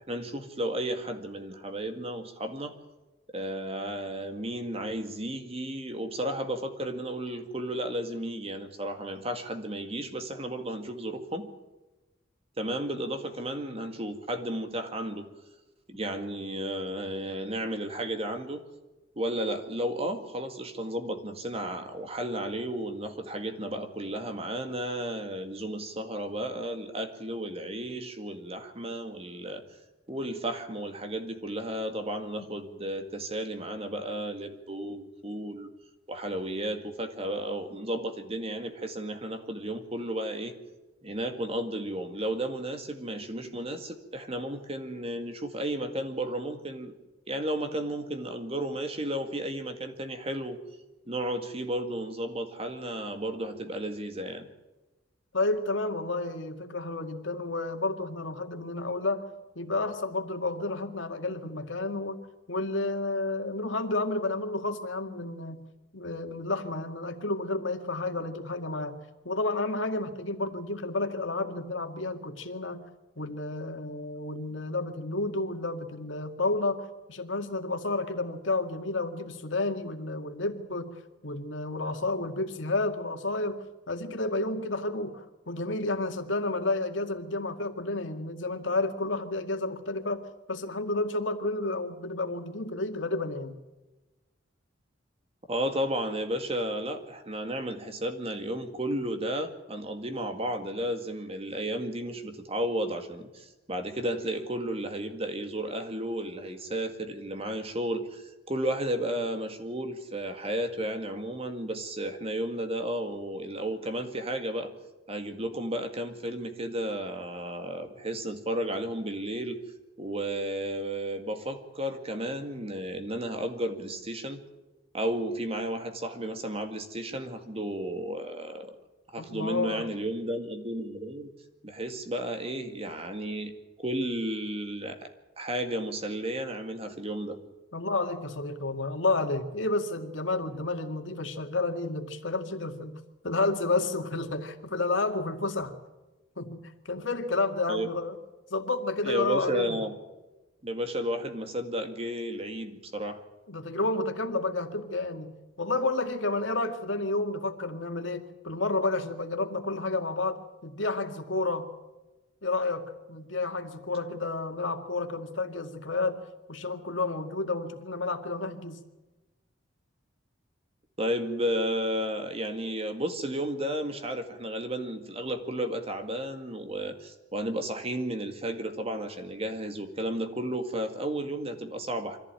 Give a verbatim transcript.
احنا نشوف لو اي حد من حبايبنا واصحابنا آه مين عايز يجي. وبصراحة بفكر ان انا اقول كله لا لازم يجي، يعني بصراحة ما ينفعش حد ما يجيش، بس احنا برضه هنشوف ظروفهم. تمام. بالاضافة كمان هنشوف حد متاح عنده يعني آه نعمل الحاجة دي عنده ولا لا. لو اه خلاص قشطة نظبط نفسنا وحل عليه وناخد حاجتنا بقى كلها معانا، لزوم السهرة بقى، الاكل والعيش واللحمة وال والفحم والحاجات دي كلها طبعا، وناخد تسالي معانا بقى، لب وفول وحلويات وفاكهة بقى، ونظبط الدنيا يعني بحيث ان احنا ناخد اليوم كله بقى ايه هناك ونقضي اليوم. لو ده مناسب ماشي، مش مناسب احنا ممكن نشوف اي مكان بره. ممكن يعني لو مكان ممكن نأجره ماشي، لو في اي مكان تاني حلو نقعد فيه برضه ونظبط حالنا برضه هتبقى لذيذة يعني. طيب تمام، والله فكرة حلوة جدا. وبرضه احنا لو حد مننا أولى يبقى أحسن برضه نبقى واخدين راحتنا على الأقل في المكان، و- واللي نروح عنده يا عم نبقى نعمل له خصم يا عم من من اللحمة، يعني نأكله من غير ما يدفع حاجة ولا يجيب حاجة معاه. وطبعا أهم حاجة محتاجين برضه نجيب، خلي بالك الألعاب اللي بنلعب بيها، الكوتشينة وال ولعبة اللودو ولعبة الطاولة، عشان بحيث إنها تبقى سهرة كده ممتعة وجميلة. ونجيب السوداني وال- واللب وال- والعصا والبيبسي هات والعصاير. عايزين كده يبقى يوم كده حلو وجميل. احنا صدقنا ما نلاقي اجازه نتجمع فيها كلنا، يعني زي ما انت عارف كل واحد ليه اجازه مختلفه، بس الحمد لله ان شاء الله كلنا بنبقى بنبقى موجودين في العيد غالبا يعني. اه طبعا يا باشا، لا احنا نعمل حسابنا اليوم كله ده هنقضيه مع بعض. لازم الايام دي مش بتتعوض، عشان بعد كده هتلاقي كله اللي هيبدأ يزور اهله، اللي هيسافر، اللي معاه شغل، كل واحد هيبقى مشغول في حياته يعني عموما. بس احنا يومنا ده اه و- او كمان في حاجة بقى، هجيب لكم بقى كام فيلم كده آه، بحيث نتفرج عليهم بالليل. وبفكر كمان ان انا هأجر بلاي ستيشن، او في معايا واحد صاحبي مثلا معاه بلاي ستيشن هاخده آه، هاخده منه يعني اه اليوم ده نقضيه مع بعض. بحيث بقى ايه يعني كل حاجة مسلية نعملها في اليوم ده. الله عليك يا صديقي، والله الله عليك. ايه بس الجمال والدماغ النظيفه الشغاله دي اللي بتشتغلش غير في في الهلس بس، وفي ال- في الالعاب وفي الفسح. كان فين الكلام ده يا عم؟ ظبطنا كده يا ونروق باشا، علينا. يا باشا الواحد ما صدق جه العيد بصراحة. ده تجربة متكاملة بقى هتبقى يعني. والله بقول لك ايه كمان، ايه رأيك في تاني يوم نفكر نعمل ايه بالمرة بقى، عشان نبقى جربنا كل حاجة مع بعض، نديها حجز كورة. ايه رأيك نديها حجز كورة كده، نلعب كورة كده، نسترجع الذكريات والشباب كلها موجودة، ونشوف لنا ملعب كده ونحجز. طيب آه، يعني بص اليوم ده مش عارف، احنا غالبا في الاغلب كله يبقى تعبان و... وهنبقى صاحيين من الفجر طبعا عشان نجهز والكلام ده كله، ففي اول يوم ده هتبقى صعبة.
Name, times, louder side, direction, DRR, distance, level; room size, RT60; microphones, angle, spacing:
voice 1, 0.1-2.8 3.3-11.5 12.6-15.3 15.9-18.6 19.2-29.6 30.1-35.7 36.1-40.5 41.0-46.9 47.3-50.6 51.1-54.5 95.5-114.7 115.1-119.6 120.0-124.4 124.9-128.7 129.1-131.3 131.6-137.4 147.7-147.9 149.0-149.9 150.6-153.2 171.0-182.2, right 1 dB, 30° right, 7 dB, 2.0 m, -33 dB
voice 2, 55.3-59.3 59.6-62.2 62.5-65.7 65.9-69.0 69.2-72.9 73.2-93.6 129.2-129.9 137.7-145.7 146.4-148.2 148.5-149.8 153.5-161.7 162.4-168.8, left 2 dB, 90° left, 6 dB, 2.1 m, -31 dB
24.0 x 15.0 x 9.1 m, 1.1 s
head